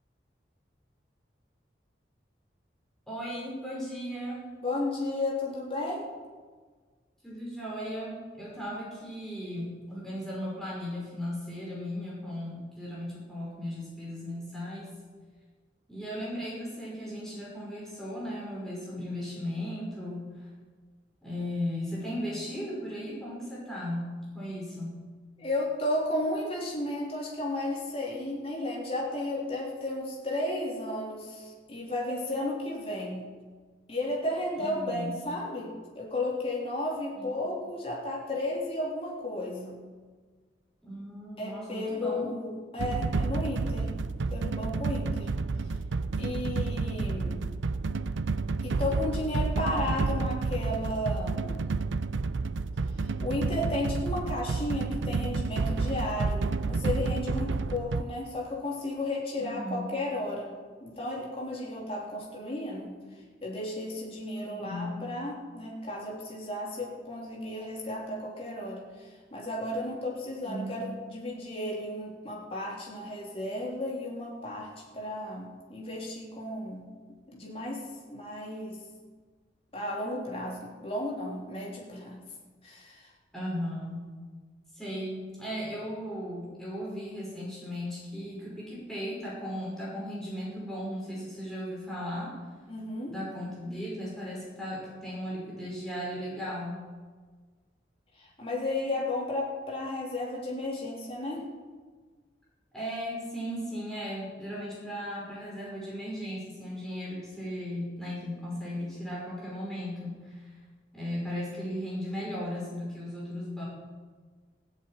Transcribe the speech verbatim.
Oi, bom dia. Bom dia, tudo bem? Tudo jóia? Eu estava aqui organizando uma planilha financeira minha, com que geralmente eu coloco minhas despesas mensais. E eu lembrei você que a gente já conversou, né, uma vez sobre investimento. É, você tem investido por aí? Como que você tá com isso? Eu tô com um investimento, acho que é um L C I, nem lembro, já tem, deve ter uns três anos e vai vencer ano que vem. E ele até rendeu bem, Uhum. sabe? Eu coloquei nove e pouco, já tá três e alguma coisa. Hum, É nossa, muito bom. pelo, é, é no Inter, pelo Banco Inter. E, e tô com dinheiro parado naquela. O Inter tem tipo uma caixinha que tem rendimento diário, mas ele rende muito pouco, né? Só que eu consigo retirar a Uhum. qualquer hora. Então, ele- como a gente não estava construindo, eu deixei esse dinheiro lá Uhum. para, né, caso eu precisasse, eu conseguia resgatar a qualquer hora. Mas agora eu não estou precisando, eu quero Uhum. dividir ele em uma parte na reserva e uma parte para investir com de mais, mais a longo prazo. Longo não, médio prazo. Aham. Sei. É, eu, eu ouvi recentemente que, que o PicPay tá com, tá com rendimento bom. Não sei se você já ouviu falar da Uhum. conta deles, mas parece que, tá, que tem uma liquidez diária legal. Mas ele é bom para para reserva de emergência, né? É, sim, sim, é. Geralmente para para reserva de emergência, assim, um dinheiro que você, né, enfim, consegue tirar a qualquer momento. É, parece que ele rende melhor, assim, do que os outros bancos.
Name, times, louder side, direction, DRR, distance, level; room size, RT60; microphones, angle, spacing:
voice 1, 3.1-4.5 7.2-14.9 15.9-20.3 21.2-25.1 34.6-35.1 37.2-37.4 40.8-42.3 59.4-60.0 64.4-65.0 70.4-70.8 83.3-84.1 84.7-92.4 93.1-96.8 102.7-110.5 110.9-113.7, equal, ahead, -7 dB, 5.5 m, -36 dB
voice 2, 4.6-6.1 25.4-33.3 33.9-39.8 41.4-43.9 44.3-45.3 46.2-47.4 48.6-51.7 53.2-60.5 60.8-63.0 63.4-76.9 77.3-78.8 79.7-82.2 82.6-83.1 92.7-93.2 98.2-101.5, left 1 dB, 30° left, -3 dB, 3.6 m, -33 dB
sound 1, 42.8-58.0, right 4 dB, 85° right, 0.5 m, -30 dB
16.5 x 7.5 x 9.1 m, 1.5 s
head